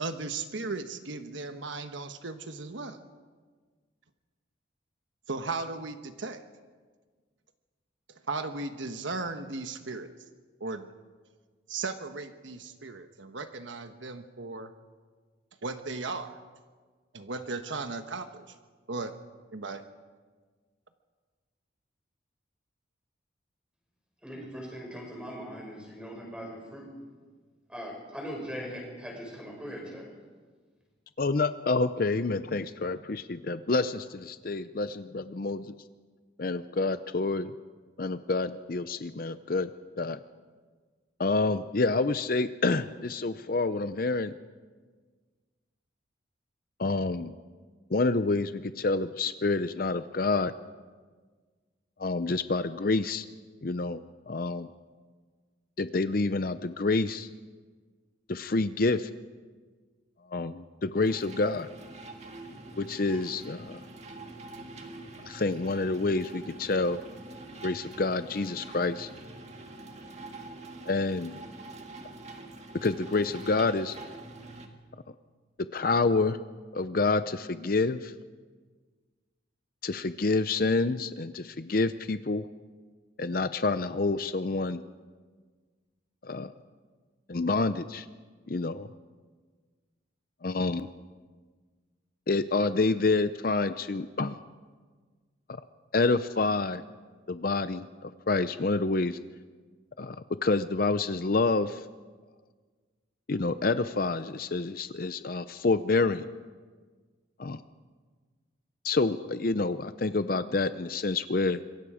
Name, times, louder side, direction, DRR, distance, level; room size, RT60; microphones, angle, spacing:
voice 1, 0.0-3.0 5.3-6.4 8.1-10.1 10.6-10.9 11.7-14.7 15.6-16.4 17.1-18.5 18.9-19.2 19.5-19.8, right 3 dB, 75° right, 7 dB, 1.2 m, -36 dB
voice 2, 24.2-26.9 27.7-30.1, equal, 5° right, -1 dB, 6.3 m, -40 dB
voice 3, 31.2-35.7 36.4-37.5 38.0-39.7 40.0-40.2 41.2-44.3 46.8-47.3 47.9-50.5 52.0-53.3 53.6-54.7 55.8-57.3 58.3-59.1 60.3-61.7 62.8-63.8 65.2-67.0 67.6-69.1 70.9-71.4 72.8-74.0 75.7-76.4 76.7-78.1 79.8-82.5 83.2-84.8 86.2-86.5 87.3-88.1 88.5-88.9 90.4-90.9 92.3-94.4 95.9-96.8 97.3-99.2 100.0-100.2 100.4-101.8 103.3-106.3 107.4-107.6 108.8-111.6, left 3 dB, 50° left, 12 dB, 0.6 m, -28 dB
sound 1, 61.0-74.7, right 2 dB, 35° right, 1.9 m, -45 dB
26.5 x 23.0 x 5.0 m, 1.5 s
head